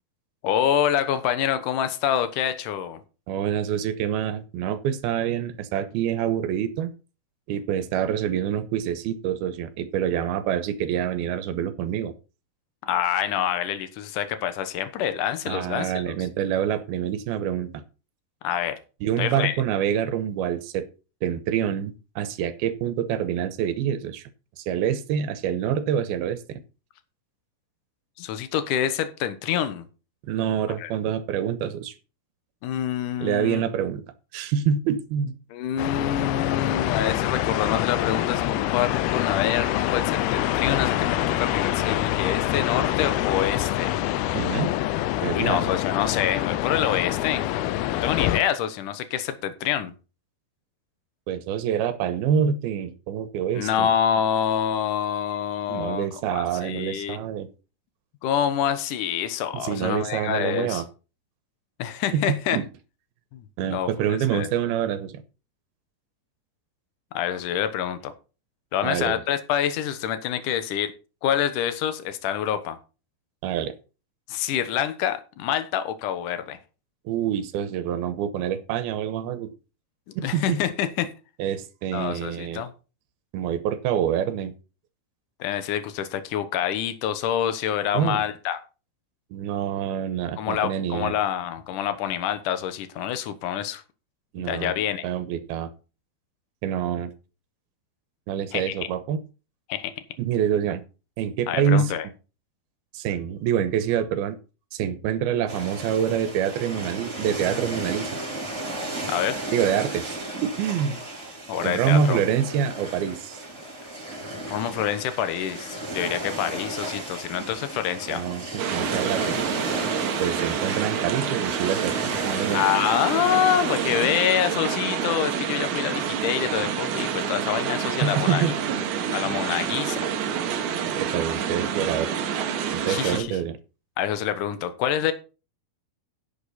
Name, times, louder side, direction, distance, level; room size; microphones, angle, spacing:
voice 1, 0.4-3.0 12.9-16.0 18.4-18.8 19.2-19.6 28.2-29.9 30.7-30.9 32.6-33.6 35.5-43.9 45.3-47.5 47.9-49.9 53.6-57.2 58.2-60.8 61.8-62.6 63.3-64.5 67.1-68.1 68.7-70.9 71.2-72.8 74.3-76.6 80.2-81.1 81.9-82.7 85.4-88.6 90.4-93.8 94.4-95.1 98.5-98.8 99.7-99.9 101.5-102.1 109.1-109.4 111.5-112.2 114.4-118.2 122.5-128.5 129.1-130.0 132.8-133.4 134.0-135.1, left 10 dB, 65° left, 2.4 m, -26 dB
voice 2, 3.3-6.9 7.5-12.1 15.5-17.7 19.0-20.8 21.2-24.2 24.6-26.4 30.2-31.9 33.2-34.0 34.3-35.3 44.3-44.7 45.2-45.7 51.3-53.9 55.7-57.5 59.5-60.8 62.1-62.6 63.6-65.2 68.8-69.2 73.4-73.7 77.1-79.5 80.2-80.6 81.4-82.7 83.3-84.5 87.9-88.2 89.3-91.1 94.3-94.7 95.0-95.7 96.6-97.1 98.3-99.2 100.2-100.8 101.2-101.9 102.9-104.4 104.7-108.1 109.5-111.0 111.6-113.4 118.1-118.4 118.7-119.4 120.2-122.6 128.0-128.8 129.3-129.4 131.0-132.1 132.9-133.6, right 9 dB, 80° right, 2.9 m, -26 dB
sound 1, 35.8-48.4, left 14 dB, 85° left, 2.5 m, -25 dB
sound 2, 105.5-124.1, right 1 dB, 20° right, 3.5 m, -34 dB
sound 3, 118.6-133.2, right 8 dB, 65° right, 2.0 m, -28 dB
10.5 x 8.4 x 4.2 m
omnidirectional pair, 4.4 m